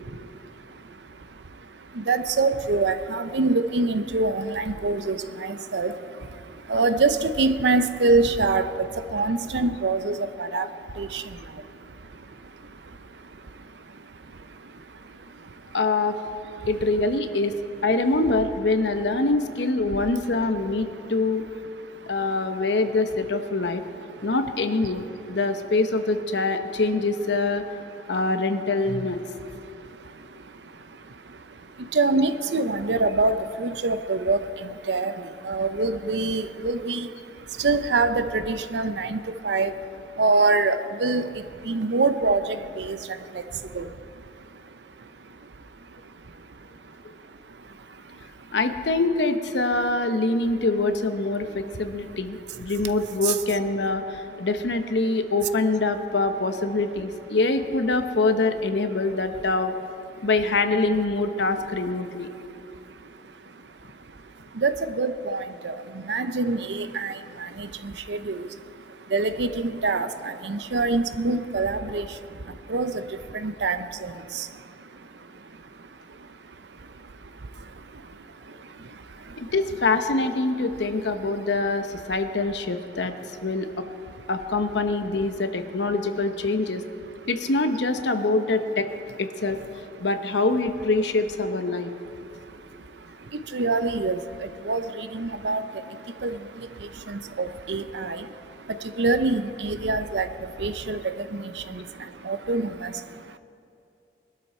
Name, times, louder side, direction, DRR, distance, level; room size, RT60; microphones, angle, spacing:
voice 1, 0.0-15.8 16.6-16.7 19.9-20.0 20.9-21.1 21.8-22.6 24.0-24.3 28.0-28.2 28.9-29.1 29.4-48.6 51.6-51.7 52.1-52.2 52.5-52.6 53.2-53.4 60.1-60.3 62.1-79.5 80.8-80.9 81.3-81.5 82.0-82.1 83.0-83.4 84.1-84.2 87.0-87.3 91.8-103.4, right 3 dB, 75° right, 11 dB, 0.7 m, -28 dB
voice 2, 15.7-16.2 16.7-17.5 17.8-21.4 22.1-23.8 24.2-27.6 28.1-29.2 48.5-59.7 60.2-62.3 79.4-83.1 83.4-83.9 84.3-86.8 87.3-88.9 89.2-89.6 90.0-91.9, left 3 dB, 80° left, 8 dB, 0.9 m, -24 dB
21.5 x 12.5 x 4.4 m, 2.6 s
head